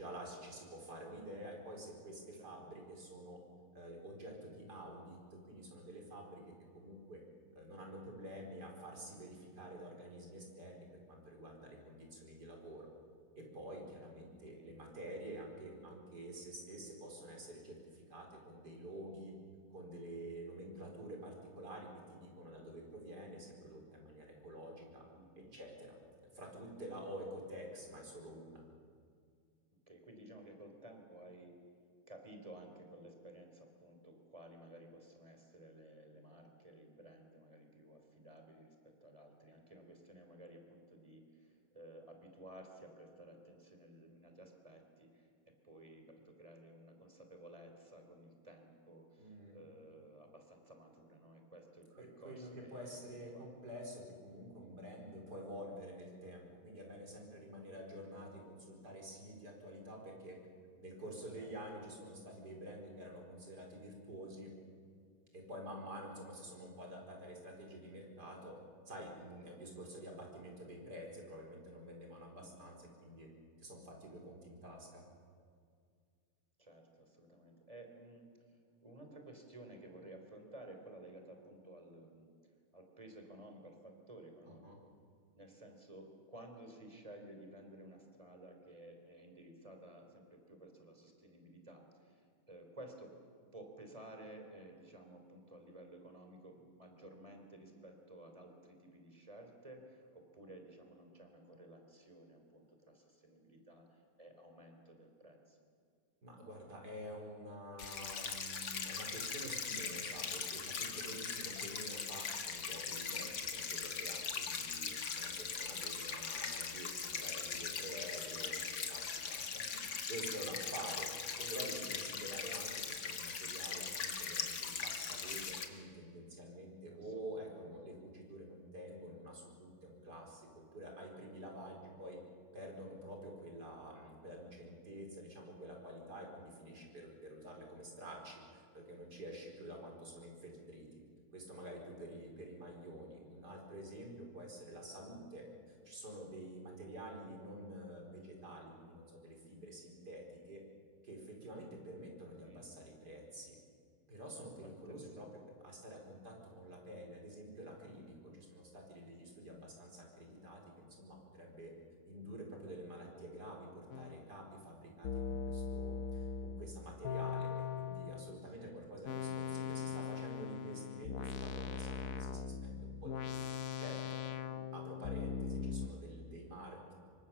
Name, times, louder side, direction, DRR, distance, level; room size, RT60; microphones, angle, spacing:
voice 1, 0.0-3.4 3.7-7.2 7.5-12.9 13.4-19.3 19.7-25.0 25.4-26.0 26.3-28.6 49.2-49.6 51.9-60.4 60.8-64.5 65.3-68.6 68.9-73.3 73.6-75.1 84.4-84.8 106.2-132.2 132.5-141.0 141.3-150.6 151.0-153.6 154.1-155.3 155.6-161.7 162.0-173.4 173.8-174.2 174.7-176.9, right 1 dB, 55° right, 1 dB, 5.1 m, -49 dB
voice 2, 25.1-25.6 29.9-31.5 32.1-53.0 53.3-53.5 61.3-61.5 72.4-72.7 76.6-82.3 82.7-84.9 85.4-93.1 93.5-105.6 115.3-115.5 126.9-127.7 139.1-139.5 152.4-152.7 154.6-155.3 158.3-158.4 168.5-168.8 174.5-174.6, right 1 dB, 15° right, 4 dB, 3.6 m, -55 dB
sound 1, 107.8-125.6, left 6 dB, 80° left, 2.5 m, -40 dB
sound 2, 163.9-164.2 165.0-168.4 169.1-175.9, left 7 dB, 55° left, 1.1 m, -40 dB
26.0 x 24.0 x 7.2 m, 2.1 s
omnidirectional pair, 2.1 m